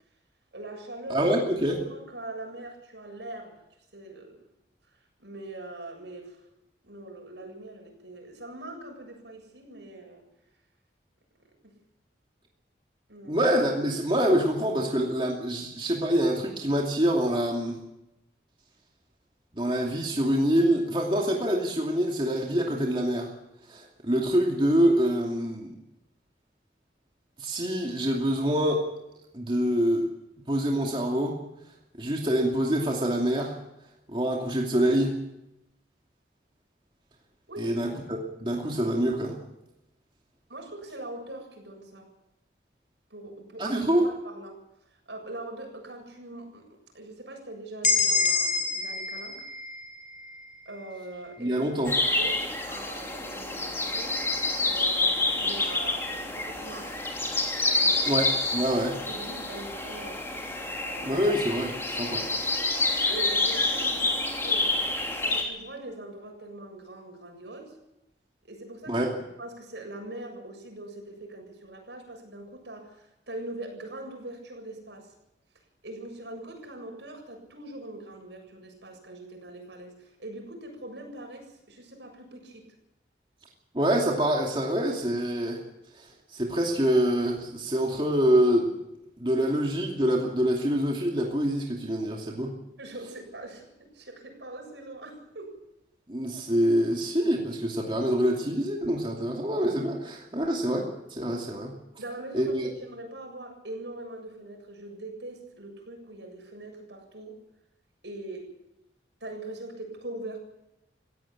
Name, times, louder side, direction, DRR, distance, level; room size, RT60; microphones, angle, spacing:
voice 1, 0.5-1.3 1.7-3.6 3.9-4.4 4.9-6.4 6.8-10.2 11.6-11.8 13.1-13.4 37.5-37.8 40.5-42.1 43.1-44.7 45.1-46.7 46.9-49.5 50.7-51.7 52.1-54.4 54.6-57.1 57.7-58.3 59.0-60.3 60.7-61.3 61.9-62.2 63.1-64.9 65.2-67.8 68.4-69.0 69.4-75.1 75.8-82.7 92.8-95.6 102.0-107.4 108.0-108.5 109.2-110.4, right 2 dB, 80° right, 3 dB, 7.5 m, -42 dB
voice 2, 1.1-1.8 13.3-17.8 19.5-23.3 23.7-25.8 27.4-28.8 29.3-30.0 30.5-31.4 32.0-33.6 34.1-35.2 37.6-39.4 43.6-44.1 51.4-51.9 58.1-58.9 61.0-62.2 68.9-69.1 83.7-85.6 85.9-88.7 89.2-92.5 96.1-101.7 102.3-102.7, equal, 25° right, -1 dB, 2.7 m, -26 dB
sound 1, 47.8-51.7, left 4 dB, 45° left, 3.6 m, -28 dB
sound 2, 51.8-65.4, left 2 dB, 15° left, 3.2 m, -28 dB
18.0 x 16.5 x 8.9 m, 0.87 s
head